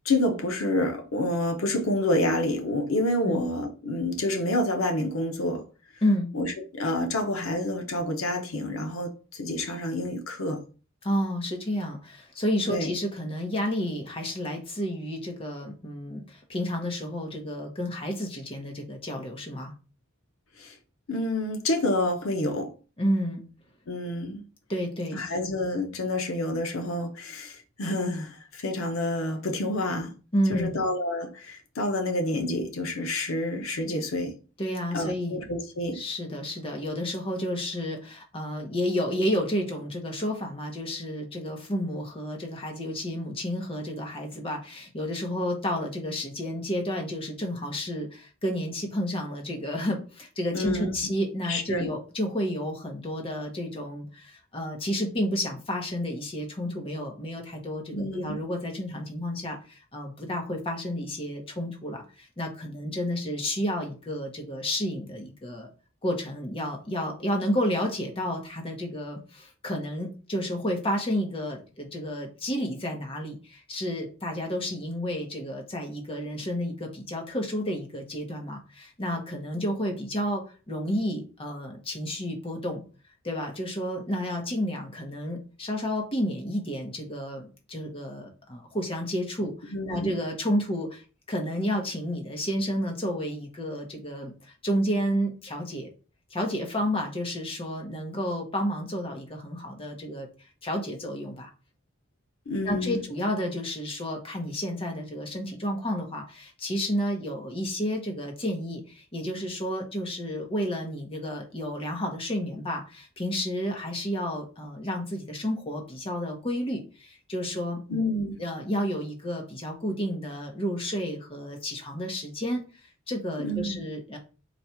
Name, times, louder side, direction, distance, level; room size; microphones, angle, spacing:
voice 1, 0.0-5.6 6.3-10.6 12.7-12.9 20.6-20.7 21.1-22.7 23.9-24.4 25.1-30.1 30.5-34.3 34.9-36.0 50.5-50.9 51.5-51.9 57.9-58.4 89.7-90.1 102.5-103.0 117.9-118.4 123.4-123.8, left 1 dB, 85° left, 0.8 m, -28 dB
voice 2, 11.0-19.7 23.0-23.4 24.7-25.2 30.3-30.8 34.6-35.4 35.9-65.7 66.0-82.8 83.2-87.4 87.7-91.0 91.3-95.9 96.3-100.3 100.6-101.5 102.6-118.0 118.4-122.6 123.1-124.2, equal, 30° left, 0.9 m, -31 dB
4.1 x 2.3 x 4.3 m
head